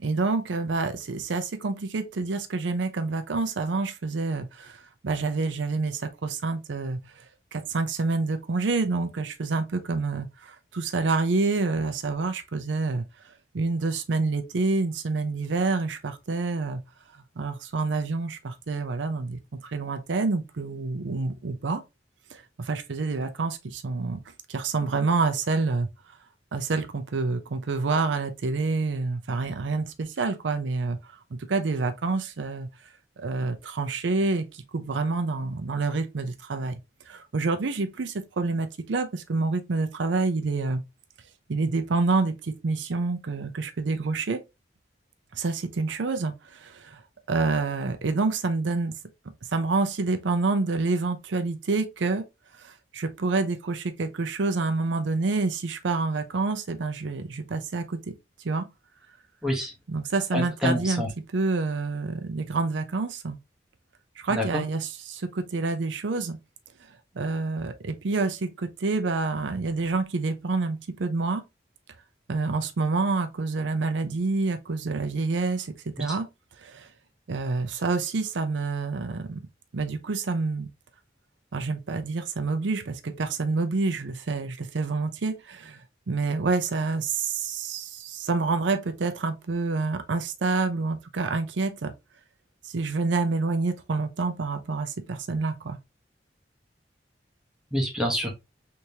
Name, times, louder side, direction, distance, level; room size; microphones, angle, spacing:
voice 1, 0.0-7.2 7.5-13.0 13.5-16.8 17.4-21.8 22.3-24.2 24.5-25.9 26.5-31.0 31.3-32.7 33.2-36.8 37.1-40.8 41.5-44.4 45.3-47.0 47.3-48.9 49.5-52.2 52.6-58.1 58.4-58.7 59.9-61.0 61.3-63.4 64.2-66.4 67.2-71.4 72.3-76.3 76.6-76.9 77.3-79.4 79.7-80.7 81.5-85.8 86.1-91.9 92.6-95.8, right 3 dB, 90° right, 0.6 m, -27 dB
voice 2, 59.4-59.7 60.3-61.1 64.3-64.6 97.7-98.3, left 1 dB, 5° right, 1.1 m, -26 dB
3.5 x 3.1 x 2.7 m
head